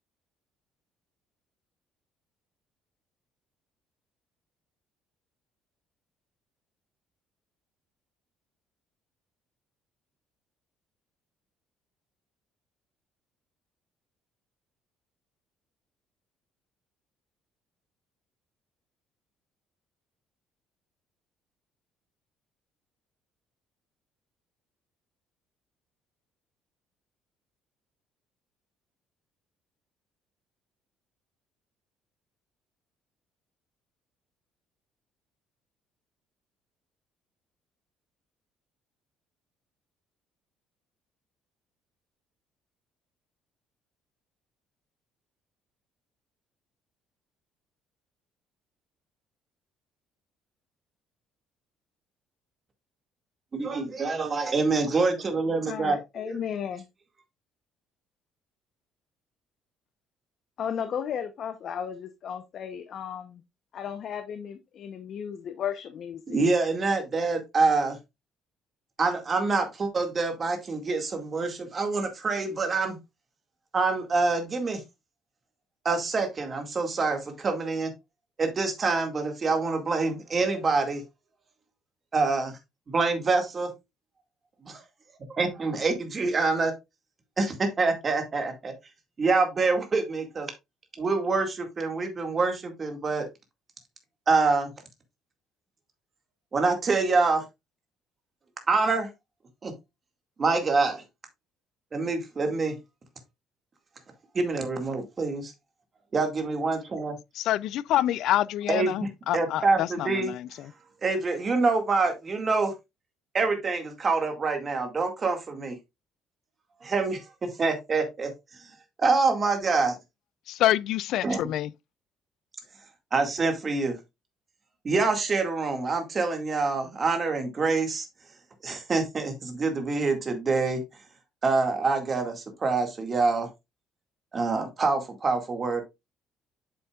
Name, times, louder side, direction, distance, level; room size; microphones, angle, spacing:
voice 1, 53.5-56.0 56.2-56.4 66.3-68.0 69.0-73.0 73.7-74.8 75.8-77.9 78.4-81.0 82.1-82.6 82.9-83.7 84.6-84.8 85.3-86.7 87.4-88.7 89.2-90.5 91.0-93.3 94.3-94.7 96.5-97.4 98.7-99.1 99.6-99.7 100.4-101.0 101.9-102.7 104.3-105.5 106.1-107.2 108.7-110.3 111.0-112.7 113.3-115.8 116.8-118.7 119.0-120.0 121.2-121.4 123.1-124.0 124.8-128.1 128.6-130.8 131.4-133.5 134.3-135.8, right 3 dB, 25° right, 2.1 m, -26 dB
voice 2, 55.7-56.9 60.6-63.4 63.7-66.4, left 8 dB, 50° left, 0.8 m, -34 dB
voice 3, 107.4-110.5 120.5-121.7, left 13 dB, 65° left, 0.4 m, -26 dB
8.6 x 6.9 x 2.4 m
cardioid pair, 145°, 0 cm